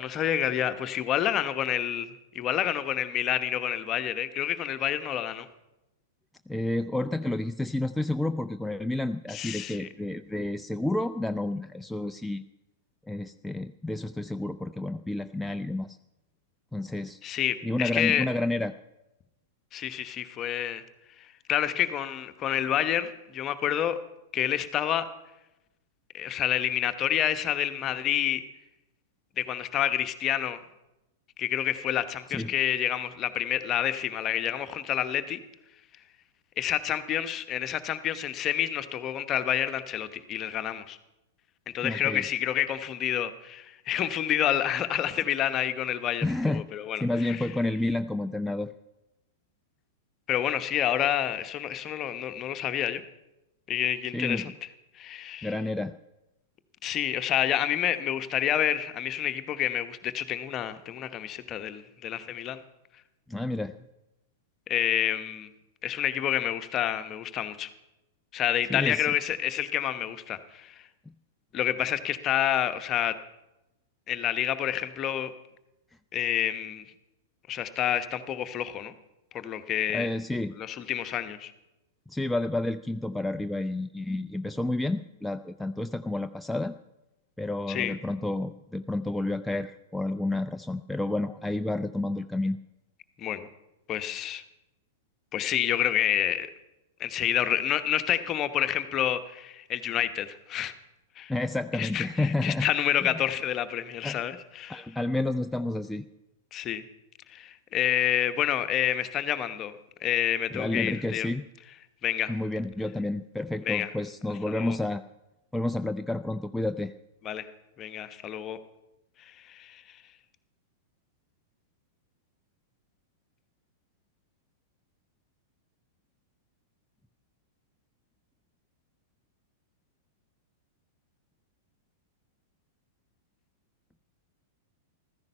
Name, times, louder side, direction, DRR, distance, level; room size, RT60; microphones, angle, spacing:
voice 1, 0.0-5.5 9.3-9.9 17.2-18.3 19.7-20.8 21.5-24.0 24.3-25.1 26.1-28.4 29.4-30.6 31.4-35.4 36.6-41.0 41.7-47.4 50.3-53.0 53.7-54.5 54.9-55.5 56.8-62.6 64.7-65.5 65.8-67.7 68.3-70.8 71.5-73.2 74.1-75.3 76.1-76.8 77.5-78.9 79.3-80.1 80.6-81.5 87.7-87.9 93.2-93.5 93.9-94.4 95.3-96.5 97.0-100.7 101.2-101.3 101.7-104.8 106.5-106.8 107.3-109.7 110.0-111.3 112.0-112.3 113.7-113.9 114.5-114.8 117.2-117.5 117.8-118.6 119.3-119.8, left 11 dB, 30° left, 11 dB, 1.0 m, -28 dB
voice 2, 6.5-12.4 13.1-16.0 16.7-17.2 17.6-18.7 32.3-32.5 41.8-42.2 46.2-46.7 47.0-48.7 54.1-54.5 55.4-55.9 63.3-63.7 68.7-69.1 79.9-80.6 82.1-86.8 87.4-92.6 101.3-102.7 103.0-103.2 104.0-104.2 104.7-106.1 110.5-111.4 112.3-115.0 115.5-116.9, left 2 dB, 5° left, 8 dB, 0.4 m, -30 dB
15.0 x 14.0 x 5.5 m, 0.96 s
figure-of-eight pair, 100°, 0 cm